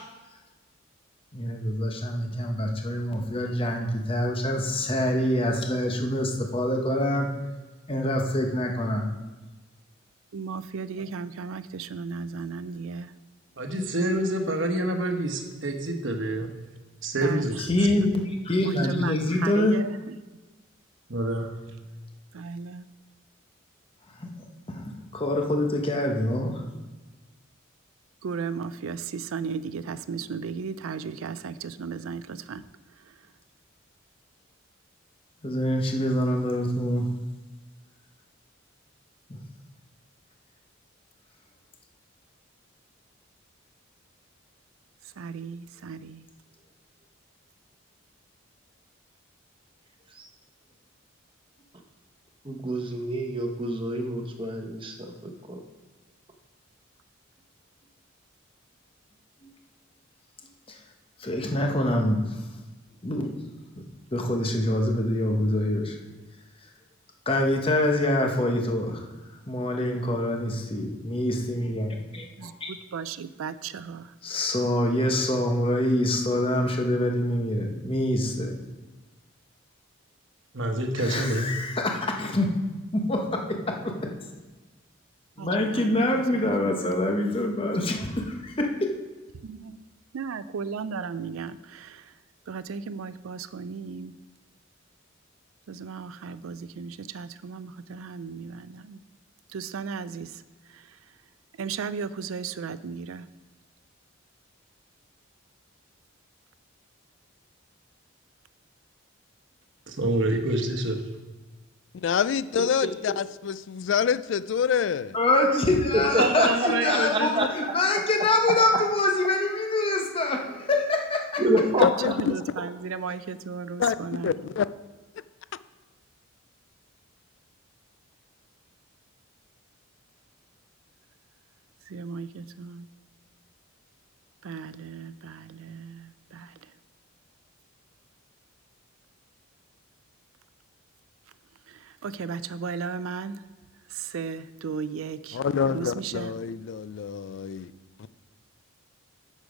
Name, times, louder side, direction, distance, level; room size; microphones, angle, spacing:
voice 1, 1.3-7.3 7.9-9.1 17.6-19.7 24.2-24.8 25.1-26.6 35.4-37.1 59.4-59.5 60.7-60.8 61.2-62.4 63.0-63.3 63.8-63.9 64.1-65.9 67.3-69.0 69.5-72.3 72.6-72.7 74.2-78.6 80.9-82.5 82.9-84.1 85.4-88.7 115.1-121.4, left 1 dB, 25° left, 1.0 m, -25 dB
voice 2, 10.3-13.1 17.2-18.0 18.6-20.2 22.3-22.8 28.2-32.6 33.0-33.2 45.0-46.3 72.4-74.1 85.4-86.8 89.4-89.8 90.1-92.1 92.5-94.1 95.7-99.0 99.5-100.4 100.7-101.0 101.6-103.3 121.8-124.3 131.9-132.9 134.4-136.7 141.7-143.4 143.9-145.4 145.7-146.3, right 5 dB, 85° right, 0.4 m, -35 dB
voice 3, 13.6-16.5 17.0-17.5 21.1-21.5 80.5-81.6 109.9-111.0 116.2-117.5, right 1 dB, 65° right, 1.1 m, -27 dB
voice 4, 52.4-55.6 116.1-117.7 121.4-121.9, right 1 dB, 25° right, 1.0 m, -27 dB
voice 5, 111.9-115.2 117.4-117.5 121.8-122.3 123.8-124.0 124.2-124.7 145.3-147.7 148.0-148.1, left 7 dB, 60° left, 0.3 m, -26 dB
8.2 x 6.5 x 5.1 m
head